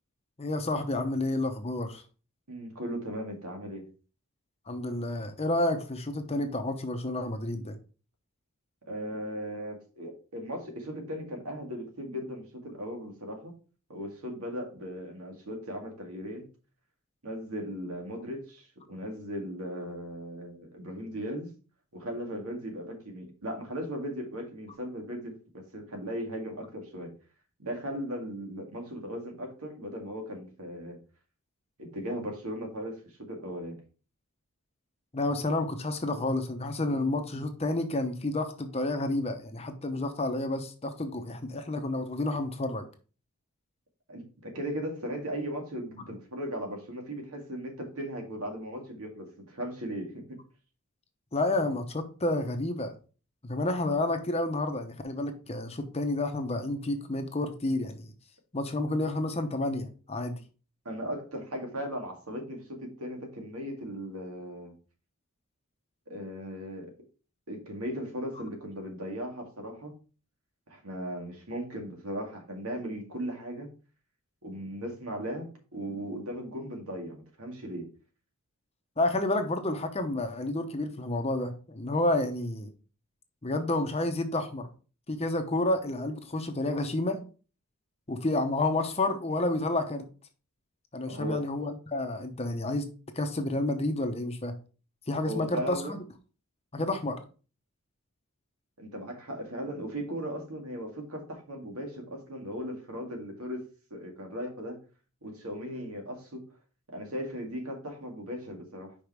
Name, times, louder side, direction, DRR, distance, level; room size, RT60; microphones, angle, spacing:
voice 1, 0.4-2.0 4.7-7.8 35.1-42.9 51.3-52.9 53.4-58.1 58.5-60.4 79.0-82.7 83.4-84.7 85.1-87.2 88.1-90.0 90.9-92.9 93.1-94.5 95.1-96.0 96.7-97.2, left 2 dB, 30° left, 6 dB, 0.9 m, -30 dB
voice 2, 2.5-3.9 8.9-13.5 13.9-16.4 17.2-21.5 21.9-27.1 27.6-31.0 31.8-33.8 44.1-50.4 60.9-64.7 66.1-66.9 67.5-69.9 70.7-73.7 74.4-77.9 91.1-91.5 95.3-96.0 98.8-103.6 103.9-104.8 105.2-106.4 106.9-108.9, equal, 75° right, 2 dB, 2.0 m, -37 dB
5.3 x 5.2 x 4.7 m, 0.36 s
head